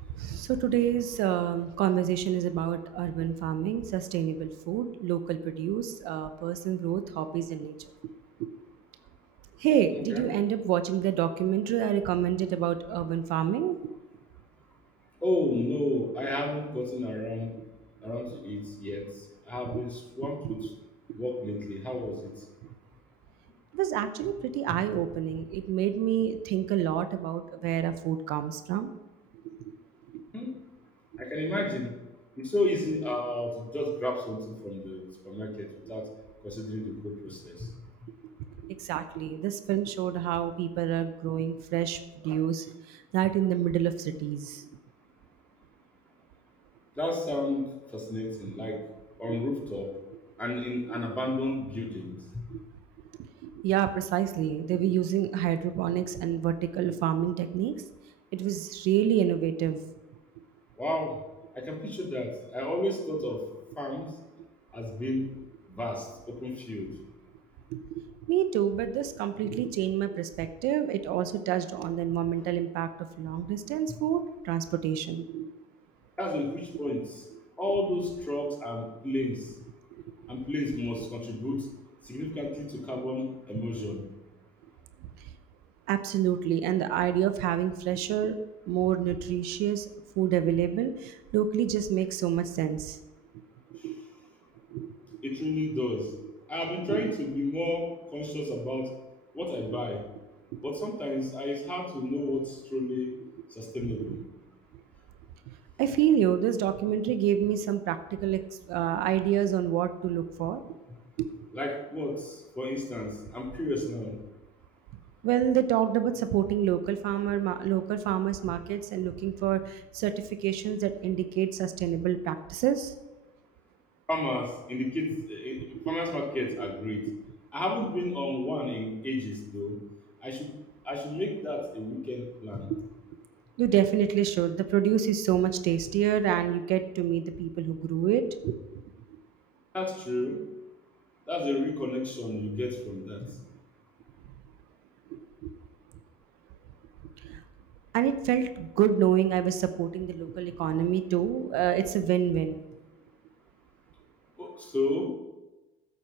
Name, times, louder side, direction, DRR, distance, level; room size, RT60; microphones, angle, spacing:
voice 1, 0.1-7.7 9.6-13.8 19.7-19.8 23.7-28.9 38.6-44.6 52.5-52.6 53.6-57.7 58.3-59.8 67.7-68.0 68.3-72.9 73.2-75.5 81.0-81.1 85.9-88.4 88.7-89.8 90.2-93.0 93.8-94.0 94.7-94.9 96.9-97.1 99.7-99.8 100.5-100.6 104.0-104.2 105.8-108.4 108.7-110.6 111.2-111.3 115.2-120.1 120.4-122.9 125.9-126.0 133.6-138.8 147.2-147.4 147.9-152.6, right 11 dB, 80° right, 10 dB, 0.8 m, -28 dB
voice 2, 9.9-10.3 15.2-17.6 18.0-20.7 21.2-22.4 24.7-24.8 30.3-30.5 31.2-32.0 32.4-36.1 36.4-37.7 47.0-48.8 49.2-49.9 50.4-52.4 60.8-61.2 61.5-63.5 63.8-64.2 64.7-65.3 65.7-66.9 76.2-77.2 77.6-79.6 80.3-81.7 82.0-84.1 93.8-93.9 95.2-96.1 96.5-98.9 99.3-100.1 100.6-103.2 103.5-104.2 111.5-114.2 124.1-127.1 127.5-129.8 130.2-130.5 130.8-132.7 139.7-140.4 141.3-143.3 154.4-155.1, left 1 dB, 10° left, -1 dB, 3.4 m, -32 dB
9.5 x 8.0 x 5.7 m, 1.1 s
supercardioid pair, 100°, 16 cm